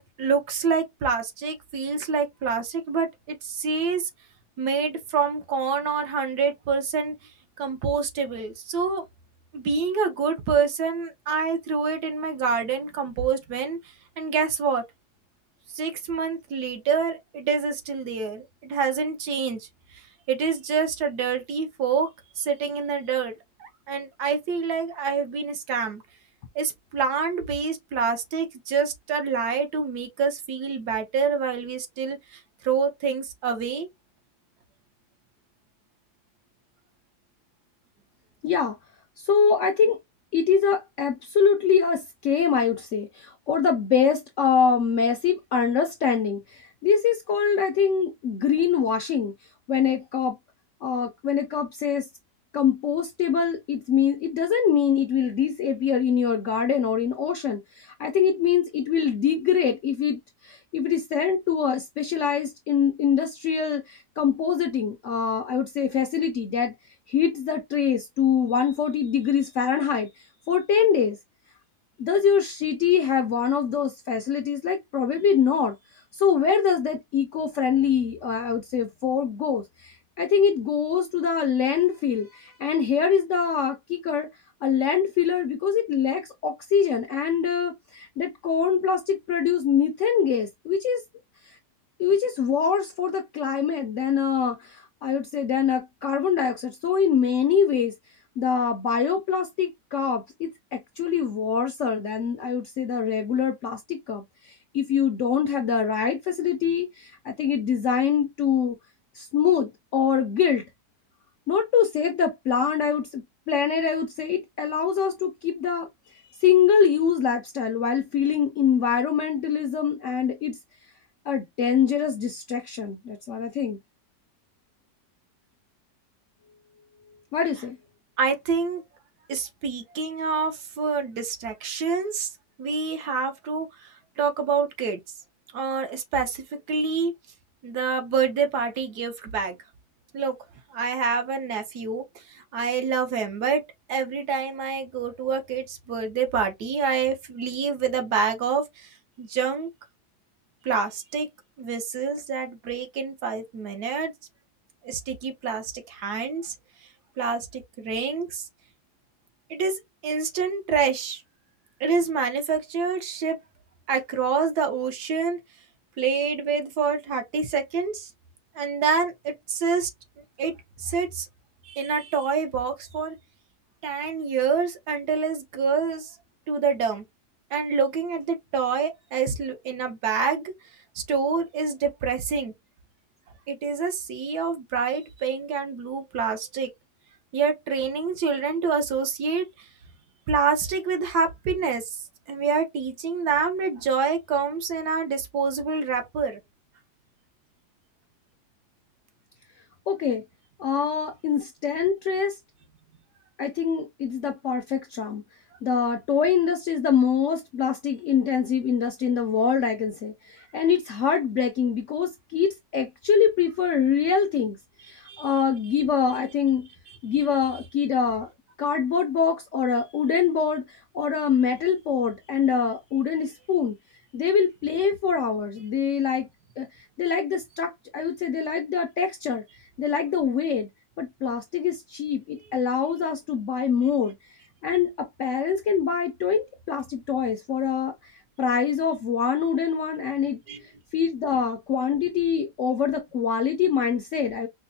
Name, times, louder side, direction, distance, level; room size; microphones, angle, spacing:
voice 1, 0.0-4.1 4.6-7.1 7.6-9.0 9.5-13.8 14.2-14.8 15.7-20.0 20.3-22.1 22.4-23.3 23.6-26.0 26.5-33.9 128.2-128.8 129.3-132.3 132.6-135.0 135.5-137.1 137.6-139.6 140.1-140.4 140.7-143.6 143.9-148.9 149.2-149.7 150.6-151.3 151.6-154.1 154.8-156.5 157.2-158.4 159.5-159.7 160.0-161.2 161.8-163.4 163.9-165.4 166.0-168.1 168.5-169.9 170.4-171.3 171.6-173.2 173.8-176.1 176.5-177.0 177.5-180.5 180.9-182.5 183.5-186.7 187.3-189.7 190.3-192.0 192.3-196.4 215.1-215.3 240.5-240.6, right 5 dB, 75° right, 1.3 m, -26 dB
voice 2, 38.4-38.8 39.2-40.0 40.3-49.3 49.7-50.4 50.8-52.1 52.5-66.7 67.1-71.2 72.0-75.7 76.1-84.3 84.6-91.0 92.0-97.9 98.4-108.8 109.1-110.6 111.5-115.9 116.4-120.6 121.3-123.8 127.3-127.8 199.9-200.2 200.6-202.4 203.4-205.2 205.6-214.6 214.9-216.7 217.0-218.3 218.6-223.8 224.1-226.3 226.6-229.4 229.8-230.7 231.0-234.1 234.6-238.1 238.4-244.5, left 7 dB, 70° left, 0.7 m, -24 dB
5.0 x 2.0 x 2.7 m
omnidirectional pair, 1.8 m